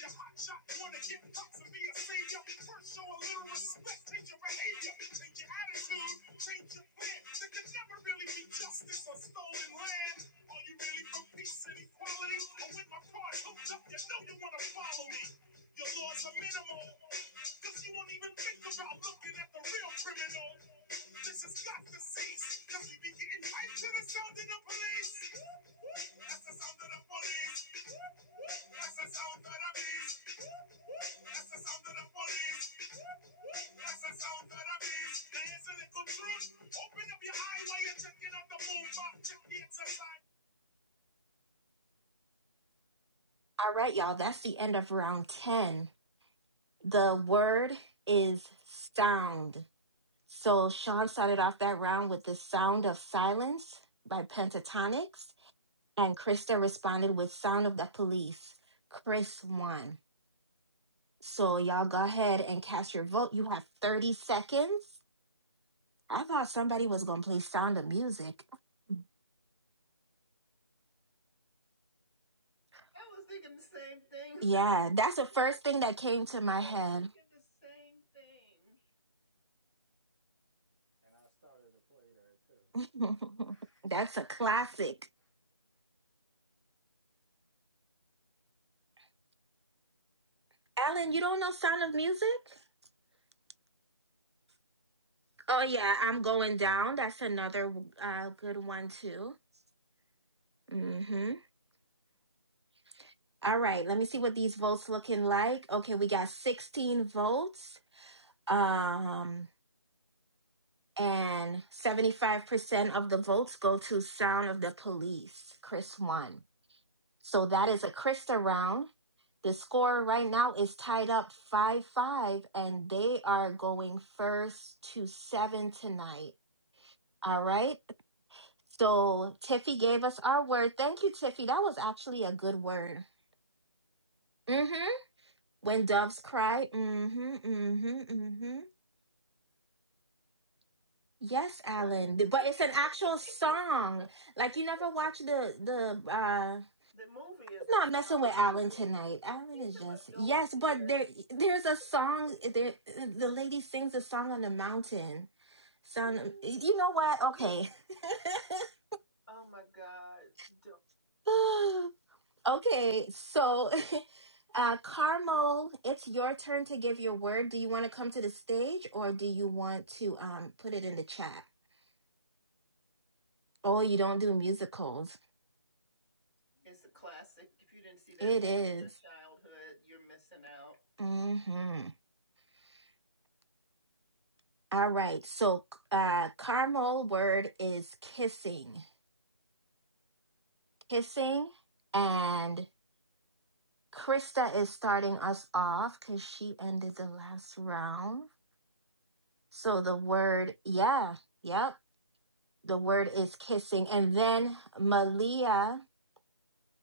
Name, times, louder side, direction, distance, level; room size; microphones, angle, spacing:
voice 1, 0.0-40.2, left 2 dB, 40° left, 1.9 m, -43 dB
voice 2, 43.6-45.9 46.8-49.6 50.3-53.8 54.1-55.2 56.0-58.5 58.9-60.0 61.2-64.8 66.1-68.3 68.9-69.0 74.4-77.1 82.7-83.6 83.8-85.0 90.8-92.6 95.5-99.3 100.7-101.4 103.0-103.1 103.4-108.2 108.5-109.5 111.0-116.4 117.2-118.9 119.4-126.3 126.8-126.9 127.2-127.8 128.3-128.5 128.8-133.0 134.5-135.0 135.6-138.7 141.2-144.1 144.4-146.7 147.7-155.3 155.9-157.7 158.0-158.7 160.4-160.5 161.3-161.9 162.4-171.4 173.6-175.2 178.2-178.9 181.0-181.9 184.7-185.6 185.9-188.9 190.9-191.5 191.9-192.7 193.9-198.3 199.5-201.8 202.6-205.9, right 3 dB, 65° right, 0.4 m, -31 dB
voice 3, 72.9-74.7 75.0-75.1 75.5-75.6 76.4-78.8 141.8-142.1 142.6-142.7 143.2-143.5 144.4-145.1 146.9-148.9 149.5-151.0 156.0-156.5 157.3-157.6 159.3-160.8 176.5-180.8, right 2 dB, 5° left, 2.3 m, -51 dB
voice 4, 81.0-82.7 83.5-83.9, right 3 dB, 10° right, 0.9 m, -65 dB
4.5 x 2.6 x 2.6 m
figure-of-eight pair, 165°, 15 cm